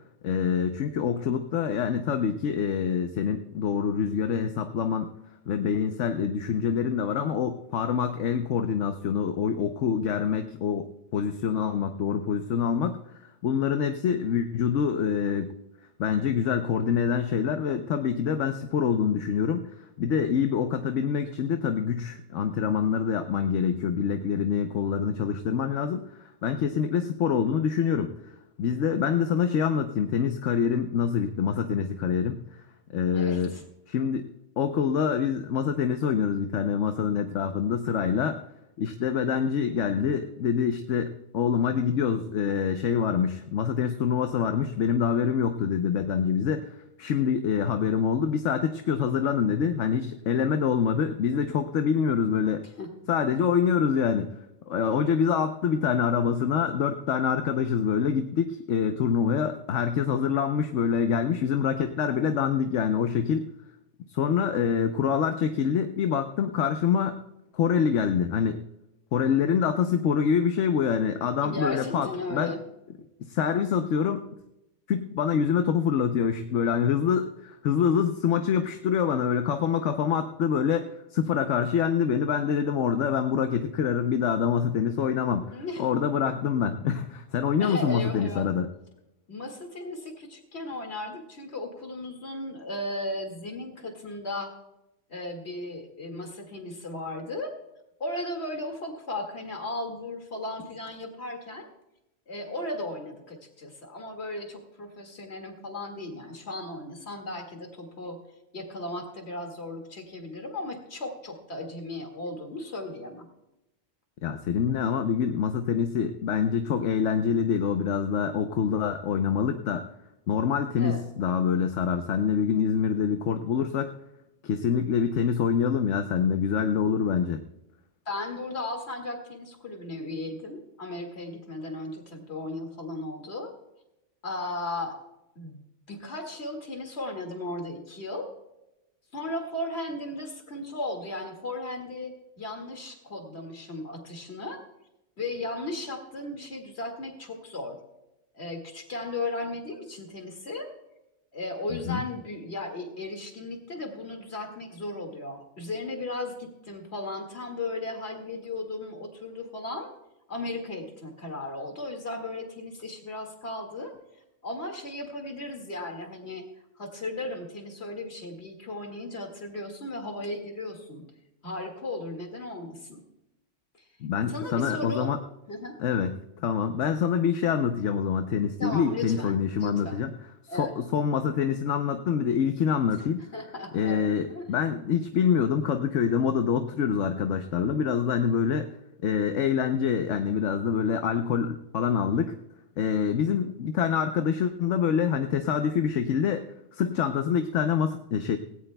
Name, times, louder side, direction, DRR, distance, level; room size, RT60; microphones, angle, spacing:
voice 1, 0.2-5.1 5.5-15.5 16.0-19.7 20.0-28.1 28.6-32.4 32.9-33.5 33.9-34.3 34.6-38.4 38.8-46.7 47.0-52.6 53.1-54.3 54.7-63.5 64.1-67.2 67.5-68.6 69.1-72.5 73.2-74.3 74.9-88.7 114.2-119.8 120.3-123.9 124.4-127.4 151.9-152.0 174.0-175.2 175.8-180.1 180.5-183.2 183.7-188.7 189.0-192.4 192.8-196.4 196.7-198.4, left 7 dB, 80° left, 7 dB, 1.1 m, -26 dB
voice 2, 33.1-33.6 52.8-52.9 71.4-72.6 85.5-85.9 87.6-88.5 89.3-94.5 95.1-97.5 98.0-101.7 102.3-108.2 108.5-113.3 120.8-121.0 128.1-133.5 134.2-135.0 135.4-135.6 135.9-138.3 139.1-144.6 145.2-147.8 148.3-150.7 151.3-159.9 160.3-163.9 164.4-166.5 166.8-171.1 171.4-173.0 174.3-175.1 175.5-175.8 178.6-180.0 180.5-180.8 183.3-184.5, left 2 dB, 60° left, 4 dB, 2.3 m, -36 dB
18.0 x 17.0 x 2.2 m, 0.91 s
omnidirectional pair, 1.2 m